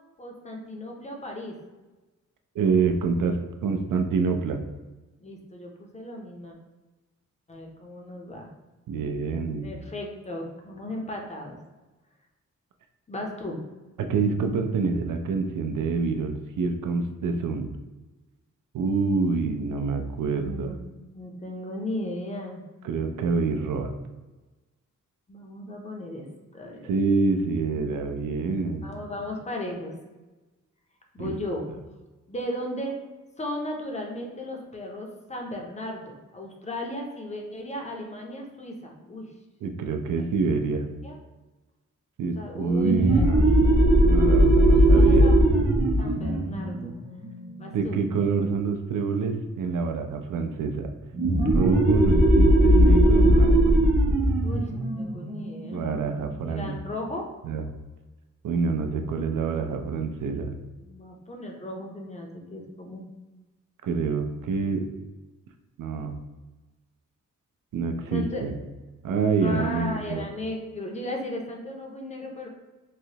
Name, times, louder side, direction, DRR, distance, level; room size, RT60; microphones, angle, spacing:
voice 1, 0.2-1.6 5.2-6.5 7.5-8.5 9.6-11.6 13.1-13.6 20.4-20.8 21.1-22.6 25.3-26.2 26.5-27.0 27.4-27.5 28.8-29.9 31.1-31.7 32.3-32.9 33.4-39.3 41.0-41.1 42.4-43.8 44.4-45.6 46.0-46.9 47.6-48.0 54.4-55.9 56.4-57.2 60.8-63.0 68.1-68.4 69.4-72.5, left 1 dB, 20° left, 1 dB, 0.5 m, -36 dB
voice 2, 2.6-3.4 3.6-4.6 8.9-9.7 14.0-17.7 18.7-20.7 22.8-23.9 26.8-28.9 31.2-31.3 39.6-40.9 42.2-43.5 44.0-45.3 47.7-50.9 51.4-53.6 55.7-56.7 57.4-57.6 58.4-60.6 63.8-64.9 65.8-66.2 67.7-68.5 69.0-70.2, right 4 dB, 80° right, 5 dB, 0.5 m, -26 dB
sound 1, 42.8-48.1 51.1-56.4, right 1 dB, 30° right, 0.8 m, -19 dB
3.2 x 2.8 x 2.8 m, 1.2 s
wide cardioid pair, 170°, 31 cm